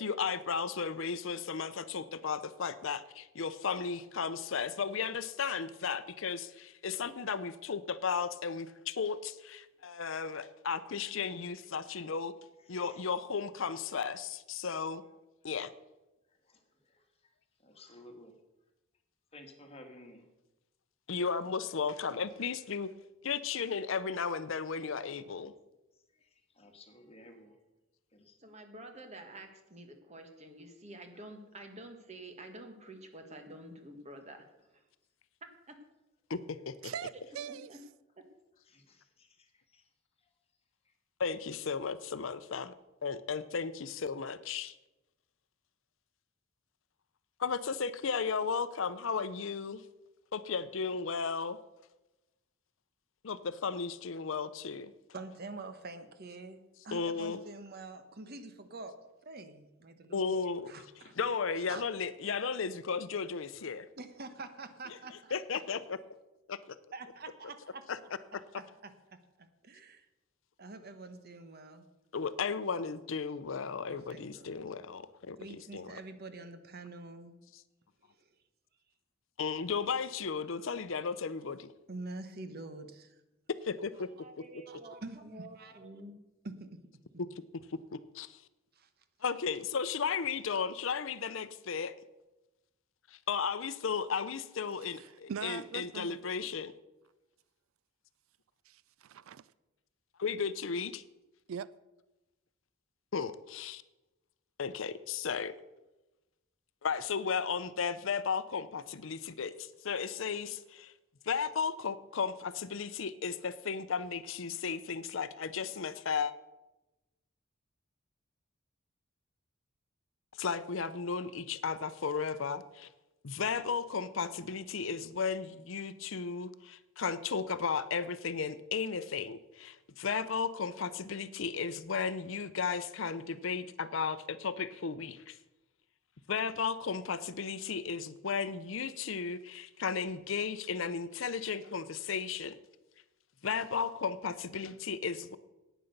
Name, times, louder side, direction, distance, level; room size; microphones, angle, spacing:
voice 1, 0.0-12.3 12.7-15.0 15.4-15.7 21.1-22.9 23.2-25.5 36.3-36.9 41.2-42.7 43.0-44.7 47.4-49.8 50.3-51.6 53.2-54.9 56.9-57.4 60.1-60.7 61.2-63.9 65.3-66.0 66.5-66.6 67.9-68.0 72.1-76.0 79.4-81.7 83.6-84.1 87.2-87.3 87.7-88.4 89.2-91.9 93.3-96.7 100.2-101.0 103.1-103.8 104.6-105.6 106.8-110.9 111.3-116.3 120.4-122.9 123.2-135.4 136.3-142.6 143.4-145.4, left 5 dB, 65° left, 0.6 m, -34 dB
voice 2, 12.6-13.0 15.1-15.2 16.3-18.4 19.3-20.3 25.9-27.6 28.1-28.4 31.1-31.3 38.6-39.9 40.2-40.3 40.8-40.9, left 1 dB, 30° left, 1.6 m, -57 dB
voice 3, 28.4-34.8 35.4-35.7 37.5-37.8 38.2-38.3 84.2-86.2, right 1 dB, 35° right, 1.6 m, -49 dB
voice 4, 36.8-37.7 95.0-96.2 98.7-99.5 101.5-101.7, right 8 dB, 75° right, 0.4 m, -42 dB
voice 5, 55.1-59.0 59.2-60.2 60.7-61.2 61.5-61.8 64.0-65.1 66.9-67.8 68.6-70.1 70.6-71.9 73.9-74.6 75.4-77.4 78.2-78.3 81.9-83.1 84.7-85.8 86.4-86.8 87.1-87.2 88.7-88.9, right 3 dB, 50° right, 1.1 m, -46 dB
11.0 x 9.2 x 6.7 m
head